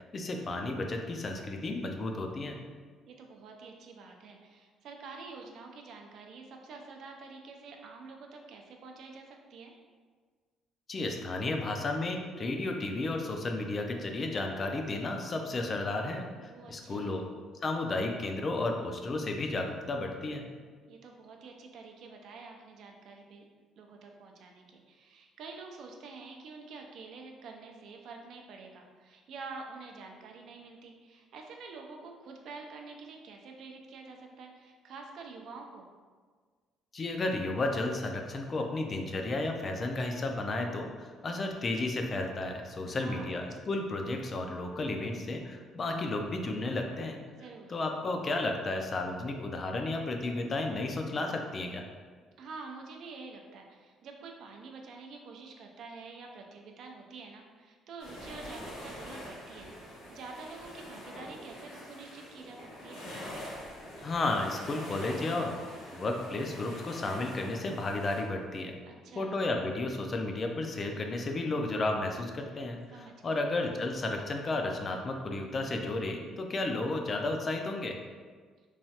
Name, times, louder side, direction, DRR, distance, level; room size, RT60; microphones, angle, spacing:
voice 1, 0.1-2.6 10.9-17.3 17.6-20.4 36.9-47.2 47.7-51.8 64.0-65.6 65.9-68.8 69.2-78.0, left 2 dB, 35° left, 3 dB, 0.3 m, -33 dB
voice 2, 3.1-9.7 16.4-17.2 20.9-23.5 23.8-35.9 42.9-43.3 47.3-47.8 52.4-63.0 68.8-69.3 72.9-73.4, right 4 dB, 65° right, 2 dB, 0.4 m, -47 dB
sound 1, 58.0-68.2, equal, 85° left, 1.1 m, -44 dB
3.1 x 2.3 x 2.8 m, 1.5 s
cardioid pair, 115°, 0 cm